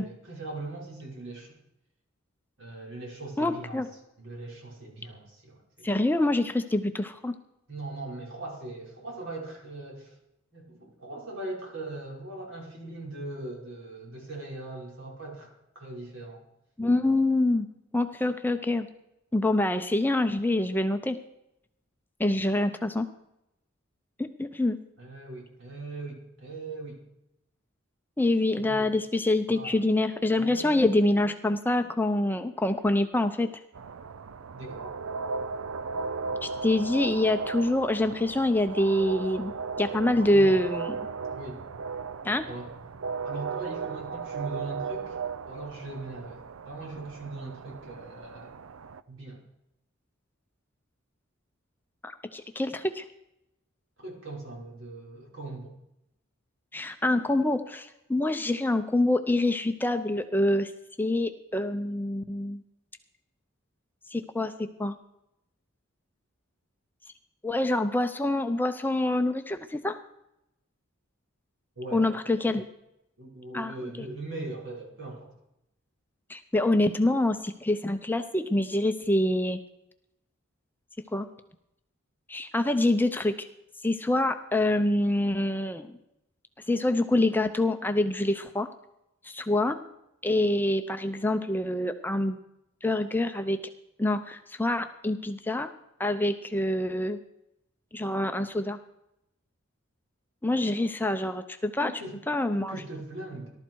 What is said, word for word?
Mais préférablement si c'est du lait chaud. Heu, le lait chaud, c'est bien OK. aussi. Le lait chaud, c'est bien aussi, ouais, c'est bien. Sérieux? Moi j'ai cru que c'était plutôt froid. Non, non, mais froid, c'est froid, ça va être, heu, froid, ça va être, heu, voilà, un feeling de de de céréales, ça va pas être très différent. Mmh. OK, OK, OK. Bon, bah, à essayer, hein, je vais je vais noter et je dirai de toute façon. Eh oui, eh oui, eh oui. Et oui, là, les spécialités Voilà. culinaires. J'ai l'impression il y a des mélanges comme ça qu'on qu'on connaît pas, en fait. Des quoi? Je t'ai dit, il y a toujours j'ai l'impression il y a des il y a pas mal de Oui. hein? Alors alors toi, il faut maintenant que tu me donnes un truc, ou alors je vais m'énerver. Vraiment, il faut que tu me donnes un truc, heu, bien. Q quel truc? Truc comme ça, en mode, heu, combo. Ah, un combo. Moi, je dirais un combo irréfutable, heu, c'est, hem c'est quoi, c'est quoi? Ouais, genre boisson boisson, heu, nourriture, c'est ça? Ou Ouais, n'importe lequel? oui. Ou Ah, le OK. le le meilleur d'ailleurs, peu importe. Mais honnêtement, c'est que c'est un classique, mais je dirais c'est c'est quoi? En fait, j'ai deux trucs. C'est soit, hem, c'est soit du coup les gâteaux avec du lait froid, soit et par exemple, heu, un burger avec non, soit une pizza avec, heu, genre un un soda. Moi, je dirais ça, genre tu peux pas tu peux OK, pas OK, manger je te flingue.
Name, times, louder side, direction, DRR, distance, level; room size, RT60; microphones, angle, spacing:
voice 1, 0.0-1.6 2.6-3.8 4.2-6.0 7.7-10.1 10.5-16.4 25.0-27.0 28.6-28.9 29.5-29.8 30.4-30.8 34.5-34.9 40.0-40.6 41.3-41.6 42.4-42.7 43.2-45.2 45.4-48.6 49.1-49.4 54.0-55.8 71.7-72.1 73.2-75.3 101.8-102.2 102.5-103.5, right 2 dB, 60° right, -1 dB, 5.1 m, -40 dB
voice 2, 3.4-3.9 5.8-7.3 16.8-17.7 17.9-18.9 19.3-21.2 22.2-23.1 24.2-24.8 28.2-33.5 36.4-39.5 39.8-41.1 42.2-42.4 52.0-53.1 56.7-60.7 61.0-62.6 64.1-64.5 64.8-65.0 67.4-70.0 71.9-72.6 73.5-74.1 76.3-79.6 81.1-81.3 82.3-83.5 83.8-86.0 86.7-88.7 89.2-89.8 90.2-92.4 92.8-93.6 94.0-95.7 96.0-97.2 97.9-98.8 100.4-101.9 102.3-102.8, left 1 dB, 10° left, 7 dB, 0.6 m, -26 dB
sound 1, 33.7-49.0, right 5 dB, 80° right, 0.6 m, -36 dB
18.5 x 12.5 x 4.6 m, 0.85 s
head